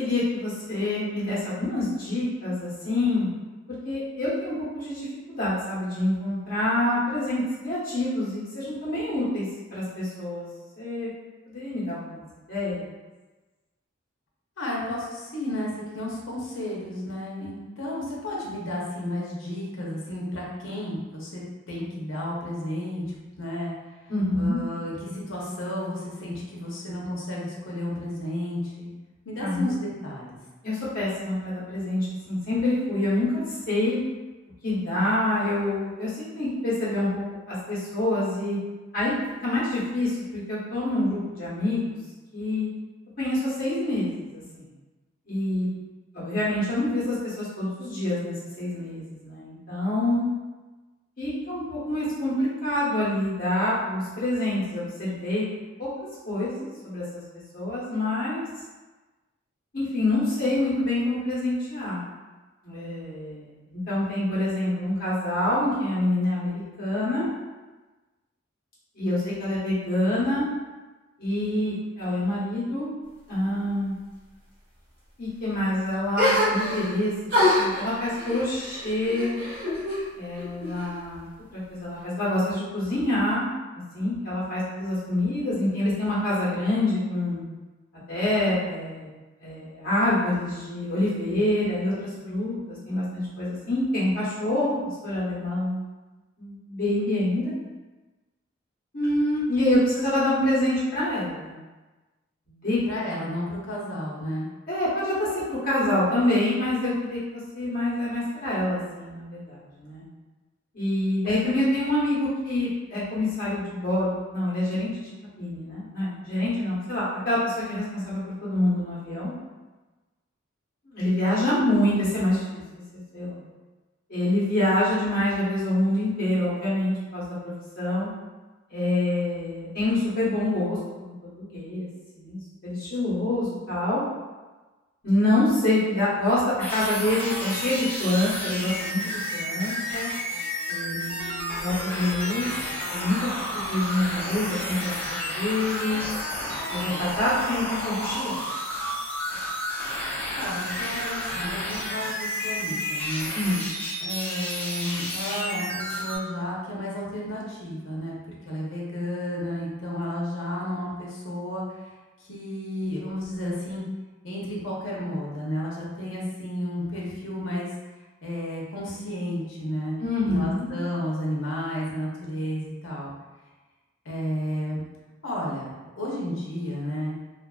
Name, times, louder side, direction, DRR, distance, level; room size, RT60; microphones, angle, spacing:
voice 1, 0.0-3.3 3.7-9.4 9.7-10.5 10.8-11.1 11.5-12.2 12.5-12.9 24.1-24.6 29.4-29.6 30.6-34.0 34.6-37.2 37.5-38.6 38.9-39.1 39.4-42.0 42.3-42.7 43.2-44.6 45.3-45.7 46.1-50.3 51.2-55.4 55.8-55.9 56.2-57.0 57.5-58.4 59.7-62.0 62.6-67.3 68.9-70.5 71.2-72.9 73.3-73.9 75.2-77.1 77.6-79.4 80.1-81.2 81.5-83.5 83.9-87.4 88.1-89.1 89.4-95.8 96.4-97.5 98.9-101.5 102.5-102.8 104.7-107.2 107.5-110.0 110.7-115.1 115.4-119.3 120.8-122.6 123.1-123.4 124.1-127.3 127.8-128.1 128.7-131.9 132.1-134.0 135.0-136.4 136.7-140.1 140.7-143.3 143.7-146.0 146.7-148.5 153.3-153.7 170.0-170.7, left 1 dB, 50° left, -10 dB, 0.9 m, -26 dB
voice 2, 14.6-23.7 24.3-28.9 29.3-30.4 102.8-104.5 150.4-153.3 154.0-158.1 158.4-161.6 162.3-163.8 164.2-167.7 168.2-170.0 170.2-173.1 174.1-174.8 175.2-175.7 176.0-177.2, left 1 dB, 85° left, -4 dB, 0.6 m, -32 dB
sound 1, 76.1-77.0 77.3-80.0 80.3-81.2, left 1 dB, 55° right, 0.9 m, -25 dB
sound 2, 136.6-156.2, left 1 dB, 10° left, 0.4 m, -31 dB
2.4 x 2.3 x 2.3 m, 1.2 s
head